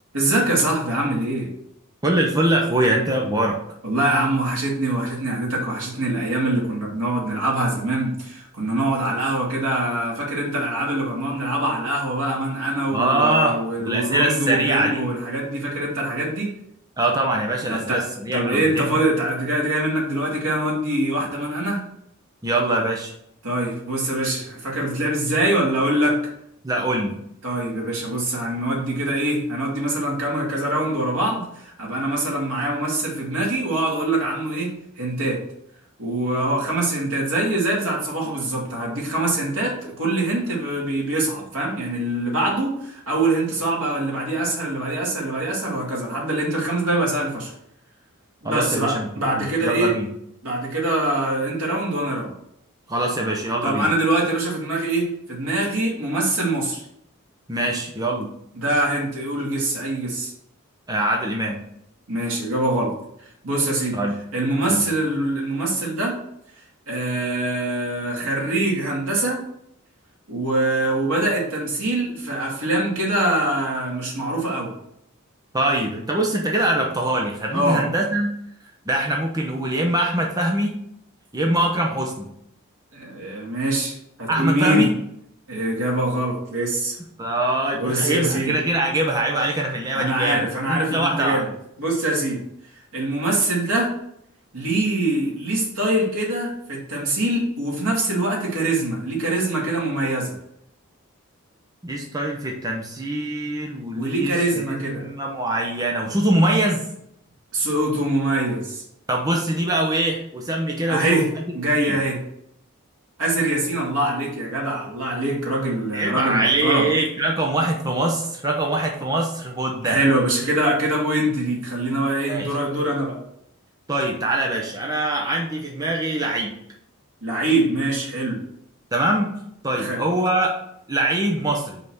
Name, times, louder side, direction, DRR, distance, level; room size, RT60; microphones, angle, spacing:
voice 1, 0.1-1.5 3.8-16.5 17.7-18.0 18.3-21.8 23.4-26.2 27.4-34.7 35.0-35.4 36.0-47.5 48.4-49.9 50.4-52.3 53.6-56.8 58.5-60.3 62.1-62.9 63.4-64.0 64.3-66.2 66.9-69.4 70.3-74.7 77.5-77.9 82.9-84.8 85.5-87.0 87.8-88.5 89.9-91.5 91.8-92.4 92.9-93.9 94.5-100.4 103.9-105.0 107.5-108.8 110.9-111.3 111.5-112.2 113.2-116.9 119.8-123.2 127.2-128.4 129.7-130.0, right 1 dB, 85° right, -3 dB, 2.5 m, -23 dB
voice 2, 2.0-3.6 12.9-15.0 17.0-18.9 22.4-23.1 26.6-27.2 48.4-50.1 52.9-53.9 57.5-58.3 60.9-61.6 63.9-64.1 64.7-64.9 75.5-78.3 78.9-80.7 81.3-82.3 84.3-84.9 87.2-91.4 101.8-106.8 109.1-111.2 111.8-112.0 115.9-120.0 122.3-122.5 123.9-126.5 128.9-129.3 129.6-130.5 130.9-131.8, right 1 dB, 15° right, 0 dB, 0.8 m, -23 dB
5.4 x 4.1 x 6.1 m, 0.74 s
head